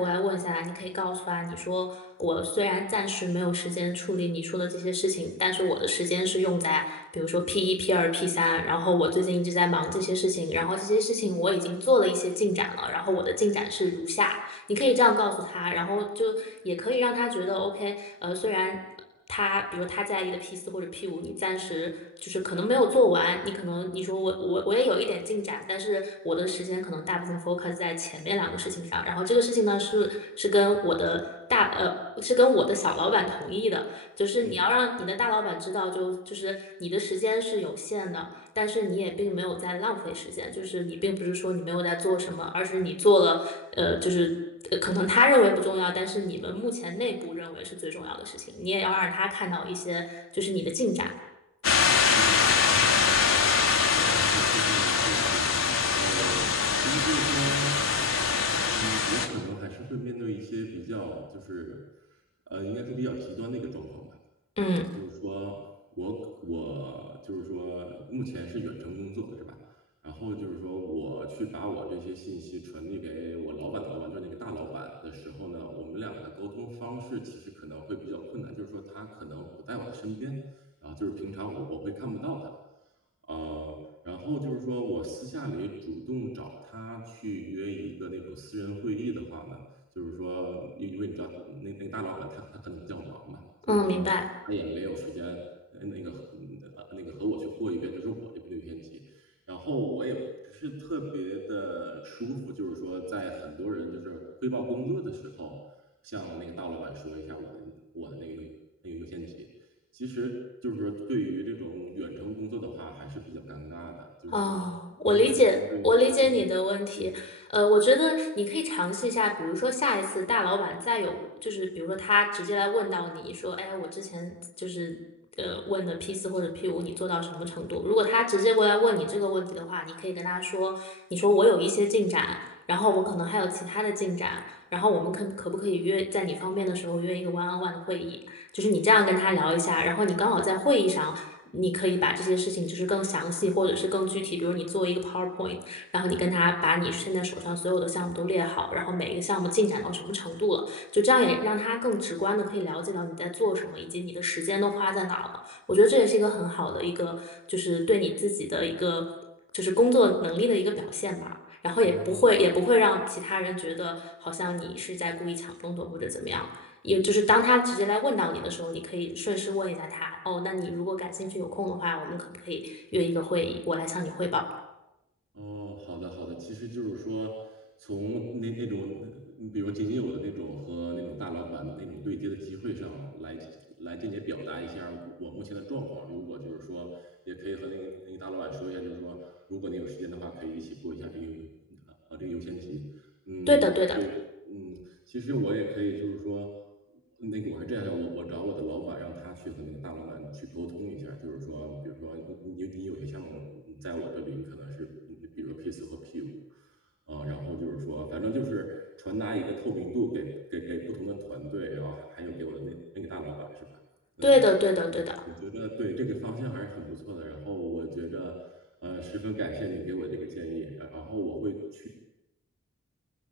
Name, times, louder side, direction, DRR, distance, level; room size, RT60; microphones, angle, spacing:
voice 1, 0.0-18.8 19.3-31.2 31.5-38.3 38.6-44.4 44.7-51.1 64.6-64.9 93.7-94.3 114.3-125.0 125.4-132.4 132.7-134.4 134.7-159.0 159.5-161.3 161.6-166.5 166.8-174.4 193.5-194.0 214.2-215.2, left 2 dB, 30° left, 6 dB, 4.2 m, -26 dB
sound 1, 51.6-59.3, left 5 dB, 80° left, 4.0 m, -23 dB
voice 2, 52.0-53.5 54.2-57.8 58.7-61.8 62.5-64.1 65.0-65.7 66.0-69.6 70.0-80.4 80.8-82.5 83.3-83.8 84.0-89.6 89.9-93.4 93.7-94.1 94.4-95.4 95.7-105.6 106.0-108.5 108.8-109.5 109.9-114.7 115.0-116.4 117.0-117.2 161.8-162.3 175.3-183.5 183.8-191.8 192.1-192.9 193.3-193.7 193.9-194.1 194.4-196.5 197.1-206.3 207.1-213.8 214.2-214.4 215.3-218.3 218.8-221.9, right 1 dB, 90° right, -1 dB, 4.8 m, -36 dB
30.0 x 19.0 x 9.0 m, 0.91 s
head